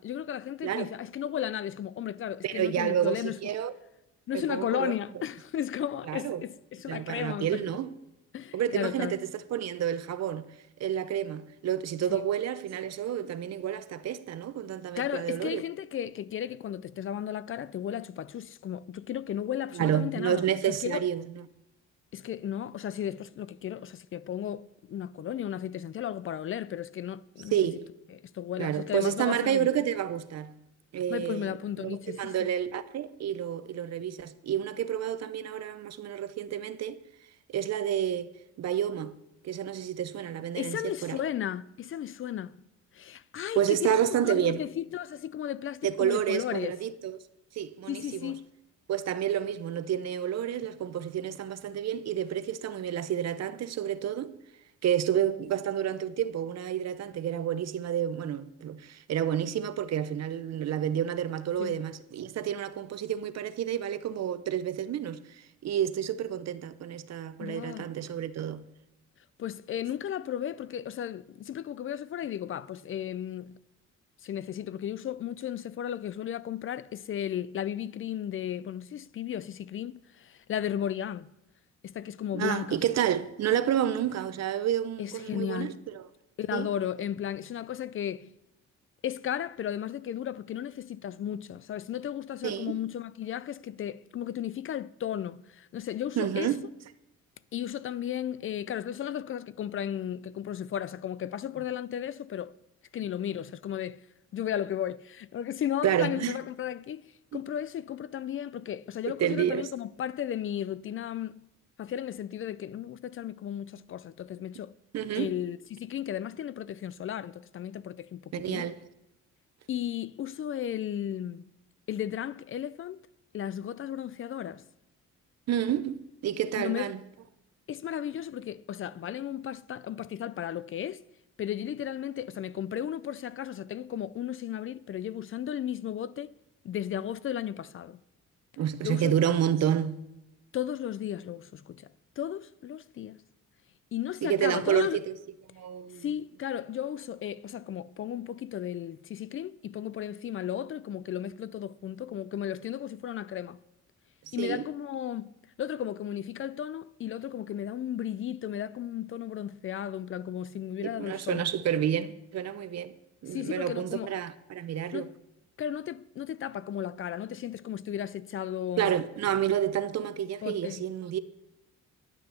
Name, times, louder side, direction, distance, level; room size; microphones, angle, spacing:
voice 1, 0.0-3.4 4.3-7.8 8.3-9.2 12.1-12.2 15.0-20.5 20.8-21.1 22.1-27.6 28.1-29.9 31.1-32.5 40.6-42.6 42.9-44.0 44.2-46.8 47.9-48.5 61.6-61.8 67.4-67.9 69.4-73.6 74.2-81.3 81.8-82.8 85.0-85.8 86.4-88.3 89.0-96.5 97.5-102.5 102.9-104.0 104.3-111.5 111.8-114.7 115.2-118.7 119.7-121.4 121.9-123.0 123.3-124.7 126.6-127.0 127.7-131.0 131.4-136.3 136.6-138.0 138.8-139.2 140.5-141.9 142.2-143.2 143.9-145.0 145.9-153.6 154.3-155.3 155.6-161.4 163.2-164.1 164.9-165.1 165.6-169.0 170.4-170.8, left 10 dB, 45° left, 0.4 m, -34 dB
voice 2, 2.4-3.7 4.3-4.9 6.1-6.4 6.9-7.9 8.5-10.4 10.8-15.6 19.7-21.4 27.5-27.8 28.6-30.6 30.9-37.0 37.5-38.3 38.6-39.2 39.4-41.2 43.6-44.6 45.8-47.2 47.5-48.3 48.9-54.3 54.8-65.2 65.6-68.7 82.3-86.0 86.5-86.7 92.4-92.7 96.2-96.6 105.8-106.4 107.3-107.4 109.2-109.7 114.9-115.3 118.3-118.8 125.5-127.0 138.6-140.1 144.2-145.1 145.5-146.0 154.3-154.6 160.8-162.9 163.2-165.1 168.8-171.2, right 10 dB, 60° right, 0.7 m, -29 dB
11.0 x 6.6 x 6.9 m
cardioid pair, 90°, 30 cm